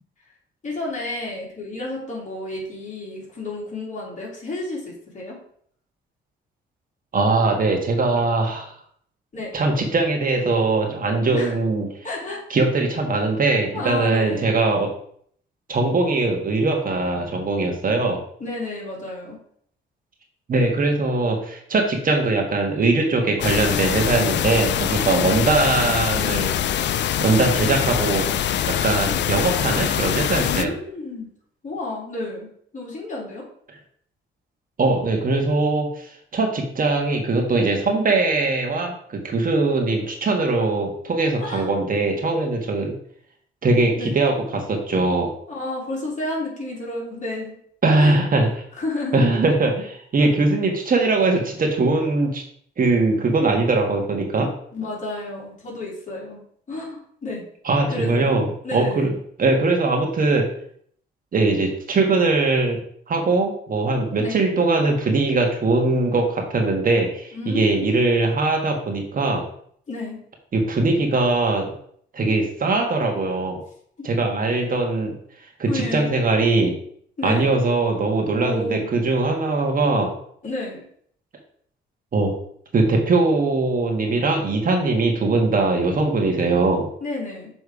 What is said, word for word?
예전에 그 일하셨던 거 얘기 구- 너무 궁금한데 혹시 해주실 수 있으세요? 아, 네. 제가 네. 참 직장에 대해서 안 좋은 기억들이 참 많은데, 아, 일단은 네. 제가 어- 전공이 의료학과 전공이었어요. 네네, 맞아요. 네, 그래서 첫 직장도 약간 의료 쪽에 관련된 회사였는데, 거기서 원단을, 원단 제작하고 약간 영업하는 그런 회사였어요. 음, 우와, 네. 너무 신기한데요? 어, 네. 그래서 첫 직장이 그것도 이제 선배와 그 교수님 추천으로 통해서 간 건데, 처음에는 저 되게 네. 기대하고 갔었죠. 아, 벌써 쎄한 느낌이 들어요. 네. 이게 교수님 추천이라고 해서 진짜 좋은, 추- 그, 그건 아니더라고요, 보니까. 맞아요. 저도 있어요. 네. 아, 그래서, 정말요? 어, 네네네. 그, 네, 그래서 아무튼, 네, 이제 출근을 하고, 뭐, 한 네. 며칠 동안은 분위기가 좋은 것 같았는데, 이게 음, 일을 하다 보니까, 네. 이 분위기가 되게 싸하더라고요. 제가 알던 그 직장 네. 생활이 네. 아니어서 너무 놀랐는데, 오, 그 중 하나가, 네. 어, 그 대표님이랑 이사님이 두 분 다 여성분이세요. 네네.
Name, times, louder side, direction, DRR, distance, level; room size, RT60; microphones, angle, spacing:
voice 1, 0.6-5.4 9.3-9.5 11.3-11.5 12.0-12.6 13.7-14.5 18.4-19.4 25.0-25.3 30.4-31.3 31.6-32.5 32.7-33.4 41.4-41.7 44.0-44.1 45.5-47.6 48.0-48.2 48.8-49.2 54.7-57.4 57.9-58.3 58.6-59.1 64.2-64.4 67.3-68.1 69.9-70.2 75.7-76.1 77.2-77.6 78.4-78.9 80.4-80.8 87.0-87.5, left 2 dB, 40° left, -3 dB, 2.9 m, -31 dB
voice 2, 7.1-8.7 9.5-11.9 12.5-14.9 15.7-18.2 20.5-26.9 27.2-28.3 28.6-30.7 34.8-42.9 43.6-45.3 47.8-48.5 49.1-52.4 52.8-54.5 57.6-59.1 59.4-60.5 61.3-62.8 63.1-69.4 70.5-71.7 72.1-73.6 74.0-75.1 75.6-76.7 77.2-80.1 82.1-82.3 82.7-86.9, right 3 dB, 45° right, 2 dB, 1.5 m, -21 dB
sound 1, 23.4-30.7, left 10 dB, 65° left, 0.5 m, -23 dB
6.8 x 3.5 x 4.8 m, 0.63 s
cardioid pair, 90°, 20 cm